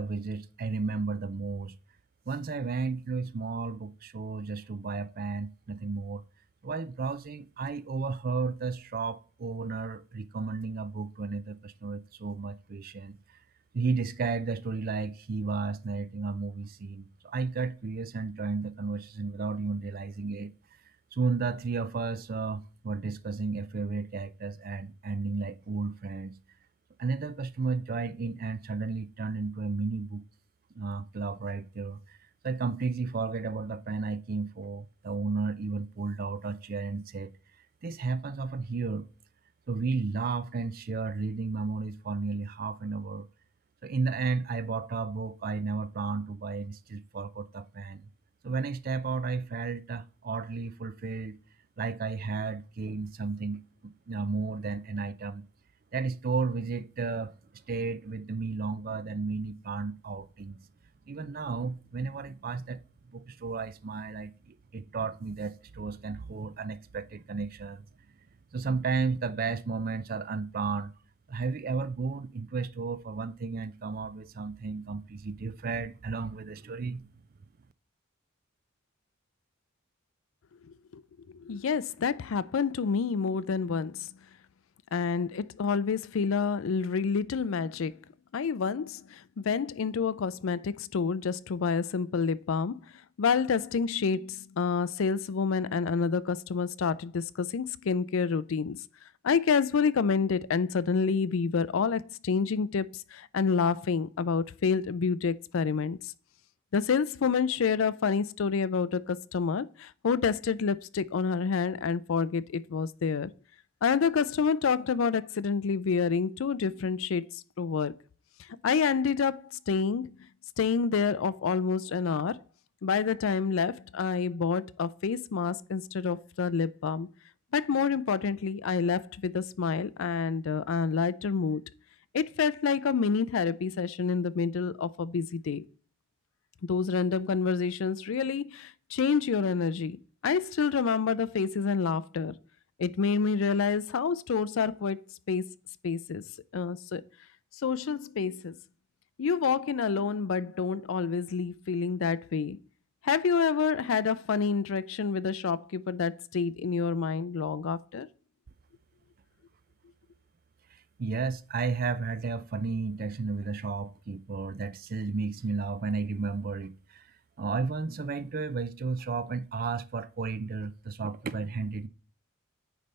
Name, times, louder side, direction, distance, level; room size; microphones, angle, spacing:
voice 1, 0.0-1.8 2.3-6.2 6.6-13.2 13.7-20.5 21.1-26.4 27.0-30.2 30.7-32.2 32.4-37.3 37.8-39.1 39.7-43.3 43.8-48.1 48.4-51.4 51.8-55.5 55.9-57.3 57.7-60.6 61.1-67.8 68.5-70.9 71.3-77.1 161.0-167.0 167.4-171.9, right 4 dB, 45° right, 0.4 m, -33 dB
voice 2, 81.3-84.1 84.9-87.9 88.3-92.8 93.2-98.8 99.2-106.0 106.7-113.3 113.8-117.9 118.6-120.2 120.6-122.4 122.8-127.1 127.5-131.6 132.1-135.6 136.6-140.0 140.2-142.3 142.8-145.0 145.3-145.5 145.8-146.2 146.5-147.0 147.6-148.6 149.2-152.6 153.0-158.1, left 5 dB, 75° left, 0.4 m, -28 dB
9.4 x 3.4 x 5.3 m
head